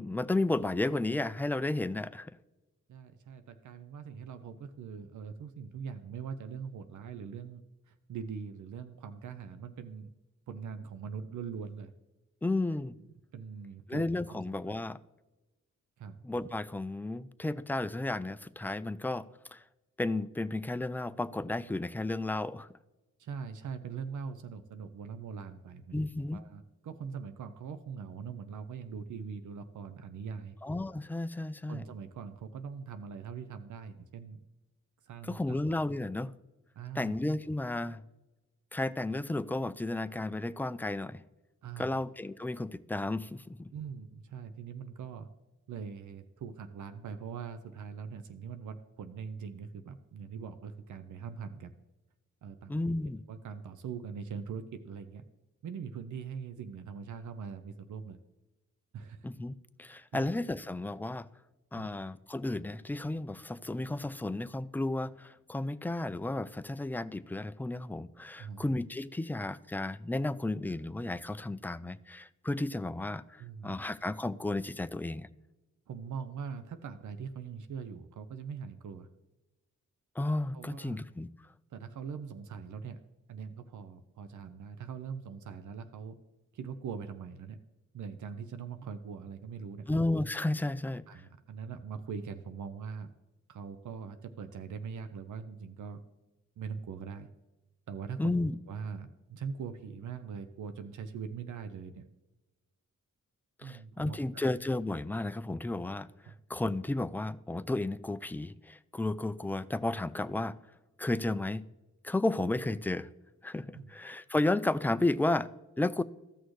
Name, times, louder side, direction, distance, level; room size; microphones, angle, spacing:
voice 1, 0.0-2.3 12.4-13.0 13.9-15.0 16.2-19.6 20.0-22.7 25.9-26.4 30.6-31.8 35.2-36.3 37.0-38.0 38.7-41.2 41.8-43.7 52.7-53.2 59.2-61.3 61.7-75.3 80.2-81.3 89.9-91.0 98.2-98.5 103.6-110.6 111.0-111.6 112.0-113.1 113.4-115.5 115.8-116.0, left 2 dB, 5° left, 0.3 m, -33 dB
voice 2, 2.9-10.1 10.5-11.9 13.0-13.1 13.3-14.4 16.0-16.2 23.2-26.0 26.3-30.6 31.7-34.4 35.0-35.6 36.8-37.2 41.6-42.0 43.7-45.3 45.7-51.7 52.4-52.8 53.3-55.2 55.6-58.2 58.9-59.3 59.9-60.3 61.8-61.9 68.4-68.6 73.4-73.8 75.9-79.1 80.5-81.0 81.7-83.0 83.3-86.2 86.5-87.6 87.9-89.9 91.1-93.1 93.5-96.0 96.6-97.3 97.9-98.3 98.7-102.1 103.6-104.4 106.2-106.3 113.7-113.9, right 6 dB, 85° right, 0.6 m, -42 dB
14.5 x 6.3 x 3.2 m
cardioid pair, 75°, 29 cm